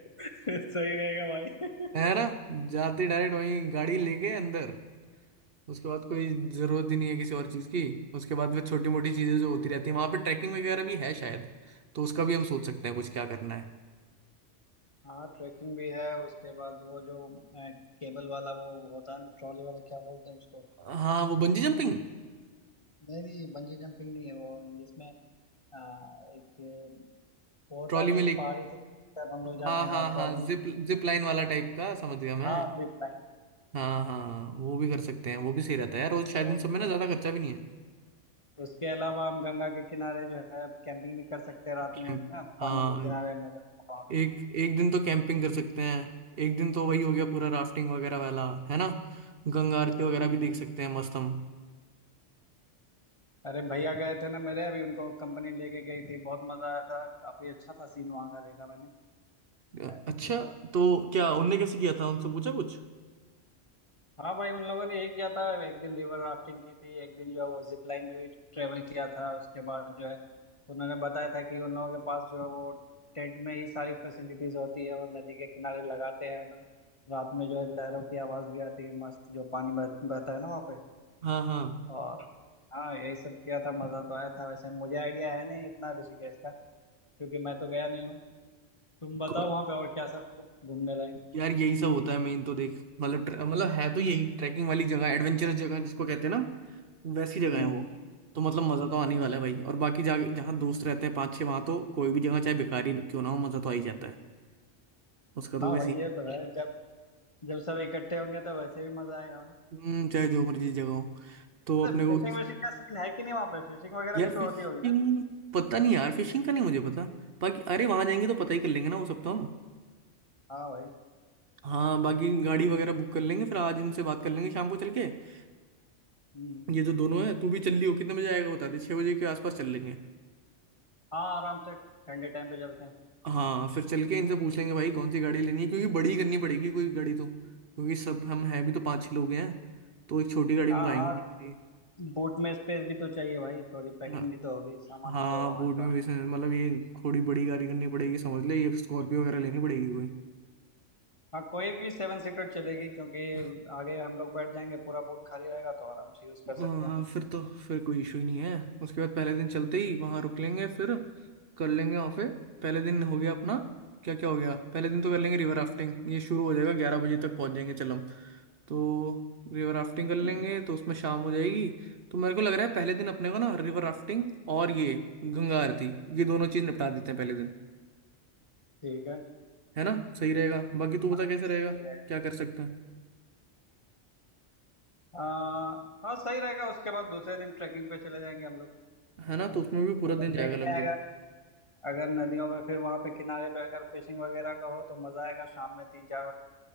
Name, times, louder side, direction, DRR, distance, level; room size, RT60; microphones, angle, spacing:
voice 1, 0.2-1.9 15.0-20.6 23.1-25.1 25.7-26.9 27.7-28.7 29.2-30.5 31.4-31.5 32.4-33.1 36.4-36.6 38.6-43.5 43.9-44.1 50.1-50.5 53.4-58.9 59.8-60.3 64.2-70.2 70.7-72.8 73.1-76.6 77.1-80.8 81.9-82.3 82.7-86.5 87.2-88.2 89.0-91.1 97.5-97.8 105.6-106.7 107.4-109.5 111.8-114.9 120.5-120.9 126.3-126.7 131.1-131.8 132.1-132.9 140.7-141.2 142.0-145.9 151.3-156.9 170.2-170.4 178.8-179.2 181.1-181.2 181.8-182.0 185.1-188.7 189.5-189.6 190.0-191.0 191.8-196.3, left 2 dB, 30° left, 5 dB, 0.8 m, -36 dB
voice 2, 1.9-4.8 5.7-11.5 11.9-13.6 20.8-22.0 27.9-28.4 29.6-32.7 33.7-37.6 42.1-42.2 42.6-43.1 44.1-46.1 46.4-51.4 59.7-62.8 81.2-81.8 91.3-96.5 97.0-97.8 98.3-104.2 105.4-105.9 109.7-112.2 114.1-114.3 114.8-115.2 115.5-117.1 117.4-119.5 121.6-125.4 126.7-130.0 133.2-137.3 137.8-139.6 140.1-141.5 144.1-144.3 145.0-150.1 153.3-153.4 156.6-161.1 161.6-162.4 162.6-163.7 164.0-168.4 168.7-169.2 169.5-177.5 179.8-181.8 182.1-182.8 189.2-190.9, right 5 dB, 55° right, 10 dB, 0.9 m, -30 dB
14.5 x 8.5 x 8.4 m, 1.5 s
omnidirectional pair, 1.2 m